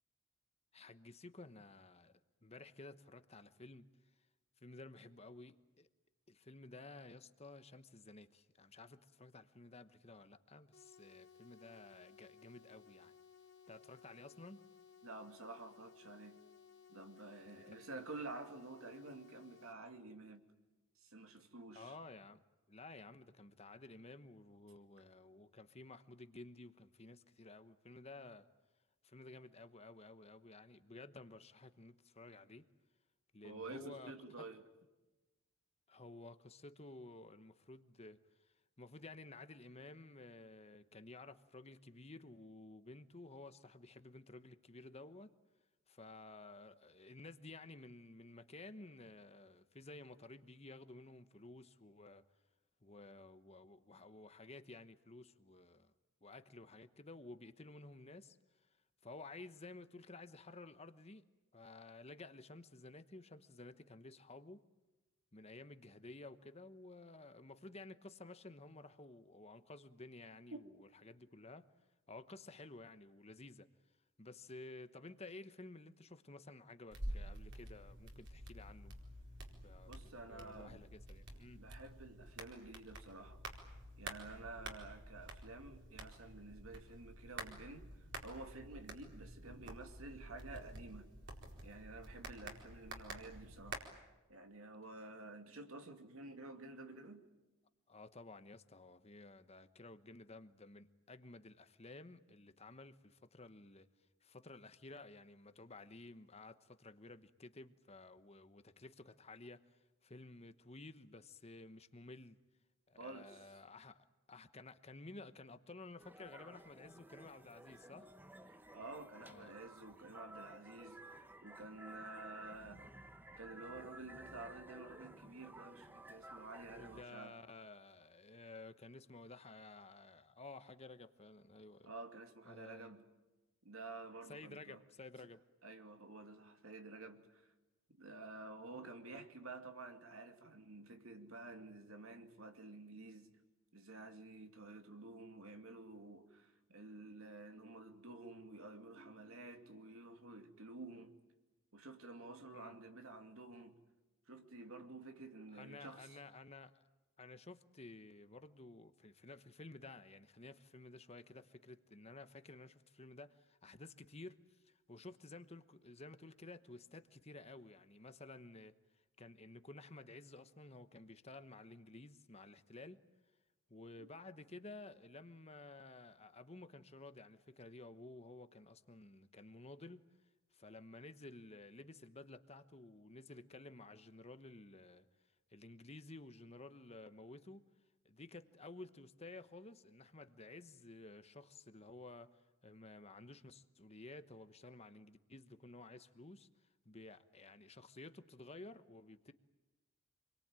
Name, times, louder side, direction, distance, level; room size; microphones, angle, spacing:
voice 1, 0.7-2.1 2.4-3.9 4.6-5.9 6.3-13.1 13.7-14.7 17.6-17.8 21.7-28.5 29.0-32.7 33.3-34.5 35.9-45.3 45.9-52.2 52.8-55.9 56.2-58.7 59.0-61.3 61.5-64.6 65.3-71.7 72.1-73.7 74.2-79.1 79.6-81.6 97.9-103.9 104.2-112.4 112.9-118.1 119.2-119.6 126.8-131.9 132.4-132.9 134.3-135.4 138.7-139.2 152.5-152.8 155.5-156.7 157.2-168.8 169.2-173.0 173.7-180.0 180.5-185.1 185.5-187.6 188.0-199.3, left 2 dB, 30° left, 1.1 m, -54 dB
sound 1, 10.7-19.7, left 7 dB, 55° left, 2.8 m, -62 dB
voice 2, 15.0-16.4 16.9-20.5 21.0-21.9 33.4-34.6 79.9-80.8 81.6-83.4 84.0-91.1 91.6-93.8 94.3-97.3 113.0-113.5 118.7-122.9 123.4-127.3 131.8-133.0 133.6-134.8 135.6-137.5 138.0-143.3 143.7-151.2 151.7-153.8 154.3-156.2, right 2 dB, 90° right, 2.6 m, -51 dB
sound 2, 76.9-93.8, right 1 dB, 60° right, 4.3 m, -50 dB
sound 3, 116.0-127.0, right 1 dB, 10° right, 0.9 m, -55 dB
27.5 x 22.0 x 9.0 m
head